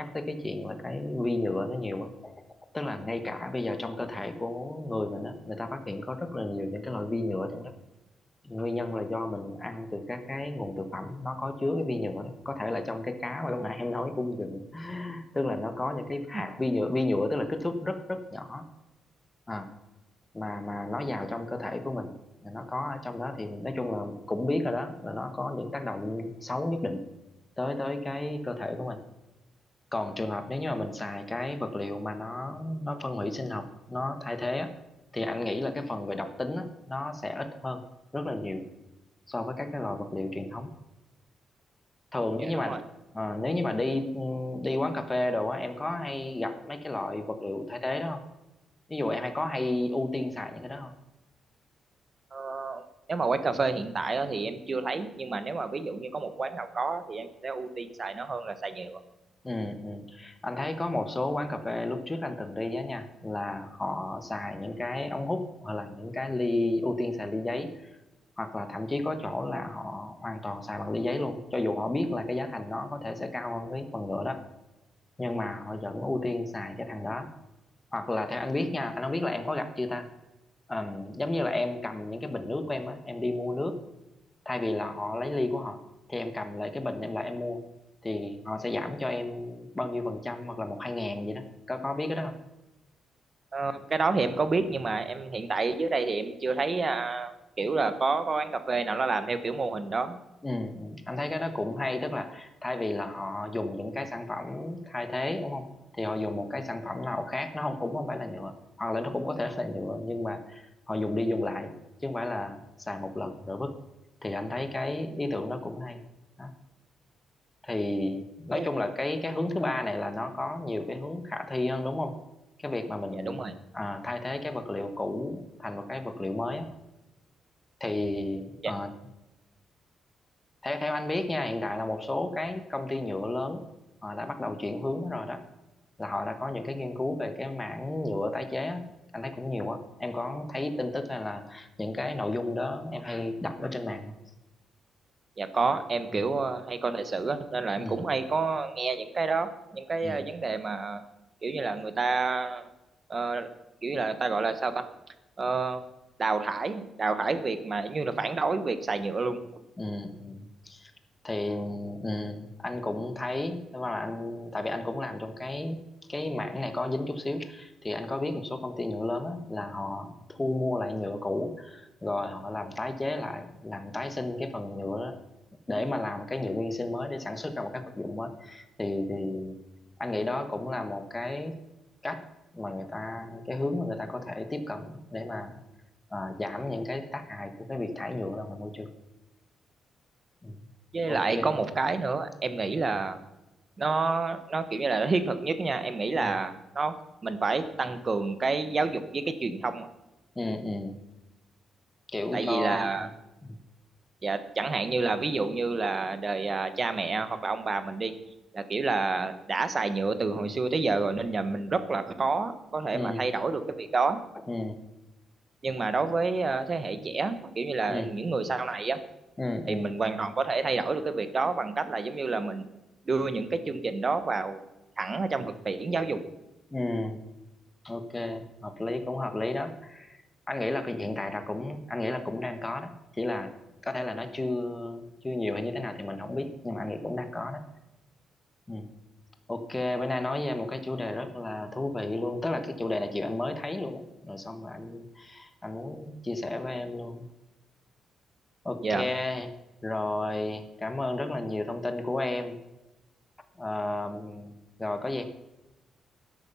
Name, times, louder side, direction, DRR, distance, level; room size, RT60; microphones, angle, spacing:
voice 1, 0.0-2.3 2.7-7.7 8.4-18.7 19.5-19.7 20.3-22.1 22.4-27.0 27.6-29.0 29.9-34.7 35.1-37.8 38.1-38.6 39.3-40.7 42.1-42.8 43.1-48.2 48.9-50.9 59.4-67.7 68.4-74.4 75.2-77.3 77.9-80.1 80.7-83.8 84.4-85.8 86.1-87.6 88.0-92.3 100.4-105.6 105.9-108.5 108.8-111.7 112.0-113.7 114.2-116.0 116.4-116.5 117.6-122.1 122.6-123.4 123.7-126.7 127.8-128.9 130.6-133.6 134.0-135.4 136.0-144.1 146.1-146.2 147.8-148.1 150.0-150.2 159.8-160.9 161.2-165.8 166.1-175.2 175.7-179.6 180.0-181.6 182.0-182.2 182.5-185.6 186.1-188.9 190.4-190.6 191.1-191.6 196.1-196.3 200.3-201.0 202.1-203.1 203.4-203.6 212.9-213.2 214.5-214.8 217.9-218.1 219.4-219.9 226.7-227.2 227.8-230.2 230.5-233.5 233.8-237.6 238.7-238.9 239.5-247.3 248.6-249.5 249.8-252.6 253.6-254.5 254.8-255.2, left 2 dB, 15° left, 8 dB, 1.4 m, -32 dB
voice 2, 42.4-42.8 52.3-52.8 53.1-59.0 93.5-100.2 118.5-118.7 123.1-123.5 128.6-128.7 145.4-151.0 151.4-152.6 153.1-153.5 153.8-154.8 155.4-155.8 156.2-159.4 190.9-193.2 193.8-196.9 197.2-199.9 202.3-203.1 204.2-208.1 208.5-214.2 215.6-219.0 219.7-222.7 223.1-224.6 225.0-226.2 248.8-249.1, right 4 dB, 25° right, 11 dB, 1.2 m, -29 dB
12.5 x 11.0 x 5.6 m, 0.97 s
cardioid pair, 160°, 0 cm